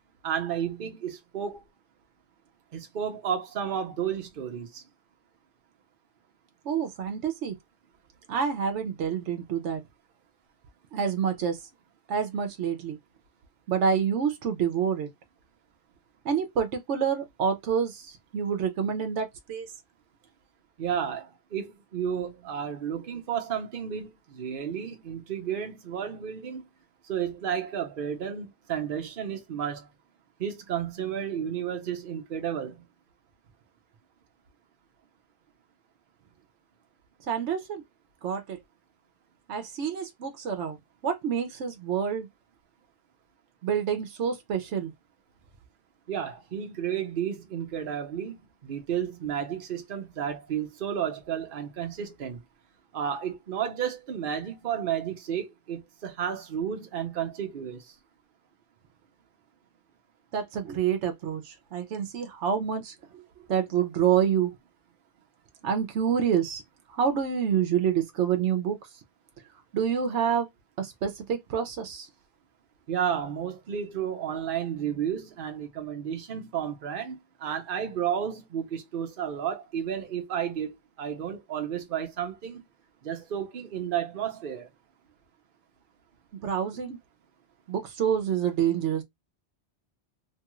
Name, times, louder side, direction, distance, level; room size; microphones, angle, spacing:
voice 1, 0.2-1.6 2.7-4.8 20.8-26.7 27.1-29.9 30.4-32.8 46.1-48.3 48.6-52.4 52.9-57.8 72.9-82.6 83.0-84.7, right 8 dB, 55° right, 0.9 m, -32 dB
voice 2, 6.6-7.6 8.3-9.8 10.9-11.6 12.1-13.0 13.7-15.1 16.2-19.7 37.3-37.8 38.2-38.6 39.5-40.8 41.0-42.3 43.6-44.9 60.3-63.2 63.5-64.6 65.6-66.6 66.9-68.8 69.7-70.5 70.8-72.1 86.4-87.0 87.7-89.0, right 7 dB, 85° right, 1.0 m, -27 dB
3.0 x 2.3 x 2.9 m
omnidirectional pair, 1.2 m